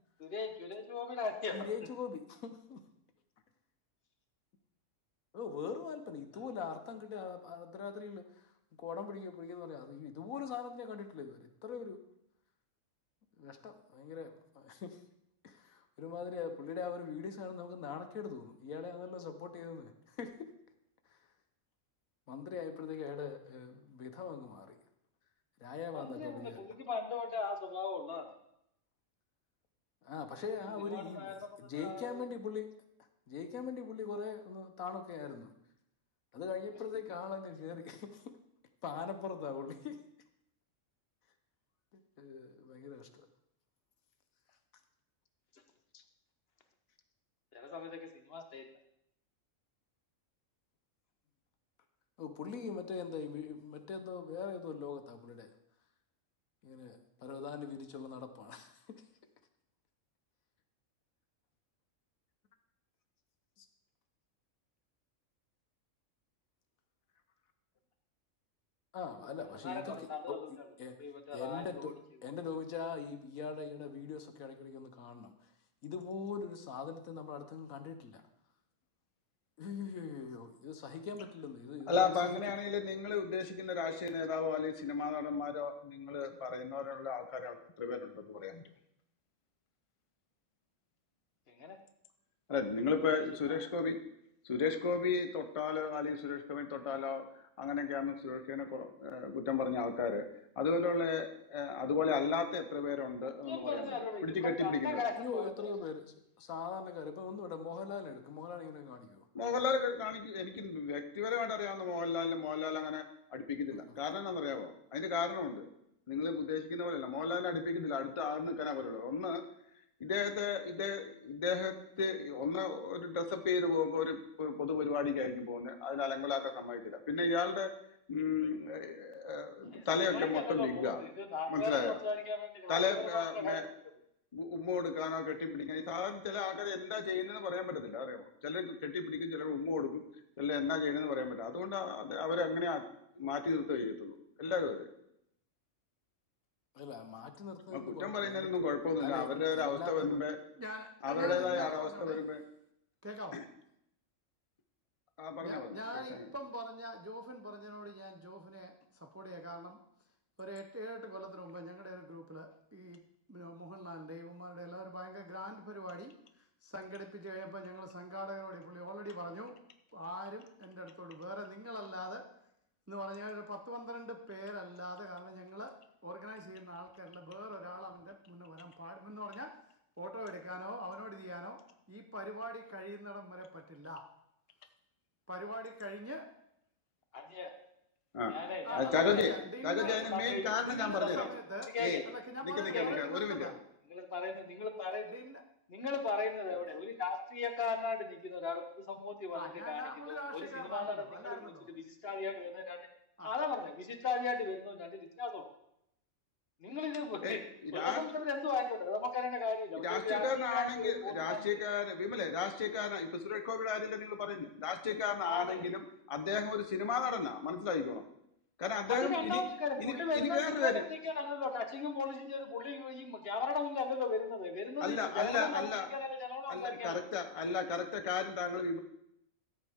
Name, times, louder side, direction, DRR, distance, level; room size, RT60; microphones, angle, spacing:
voice 1, 0.2-1.7 25.9-28.3 30.9-31.4 31.8-32.1 47.5-48.6 69.6-70.5 71.0-71.9 91.6-91.8 93.0-93.3 103.5-105.5 129.7-133.6 187.1-187.5 188.3-189.3 189.8-190.4 190.8-191.3 191.7-192.0 192.7-193.0 193.9-195.1 195.7-201.4 202.0-202.8 203.2-205.4 206.6-207.4 207.7-211.5 215.2-215.6 218.9-227.0, left 4 dB, 50° left, 6 dB, 1.2 m, -37 dB
voice 2, 1.5-2.8 5.3-8.3 8.8-12.0 13.4-15.0 15.4-20.5 22.3-24.8 25.6-26.6 30.0-32.7 33.3-35.5 36.3-38.3 38.8-40.0 41.9-43.3 45.9-46.0 52.2-55.5 56.6-59.0 68.9-70.4 70.8-71.0 71.3-71.9 72.2-75.3 75.8-78.2 79.6-82.4 105.2-109.2 113.7-113.8 146.7-148.5 149.0-149.3 149.5-150.2 151.1-151.7, left 6 dB, 85° left, 8 dB, 1.4 m, -42 dB
voice 3, 81.9-88.7 92.5-94.0 94.4-97.3 97.6-100.2 100.6-103.9 104.2-105.0 109.3-113.0 113.3-115.7 116.1-119.4 120.0-127.7 128.1-131.0 131.5-132.0 132.7-133.6 134.3-140.0 140.4-142.8 143.2-144.9 147.7-150.4 151.0-152.4 153.3-153.4 155.2-156.3 188.1-188.3 188.7-189.3 189.6-191.3 191.8-192.0 192.4-193.5 207.2-208.0 209.8-218.0 218.6-219.4 219.8-220.8 224.8-225.9 226.5-228.8, left 5 dB, 35° left, 8 dB, 0.6 m, -34 dB
voice 4, 150.6-152.2 153.0-153.4 155.4-159.8 160.4-163.0 163.3-169.5 169.9-172.2 172.9-175.7 176.0-179.5 180.0-181.6 181.9-184.0 185.3-186.3 188.6-191.7 192.0-193.5 195.1-195.4 199.3-201.7 203.2-203.3, equal, 20° right, 4 dB, 0.4 m, -44 dB
13.5 x 8.2 x 3.6 m, 0.77 s
omnidirectional pair, 1.4 m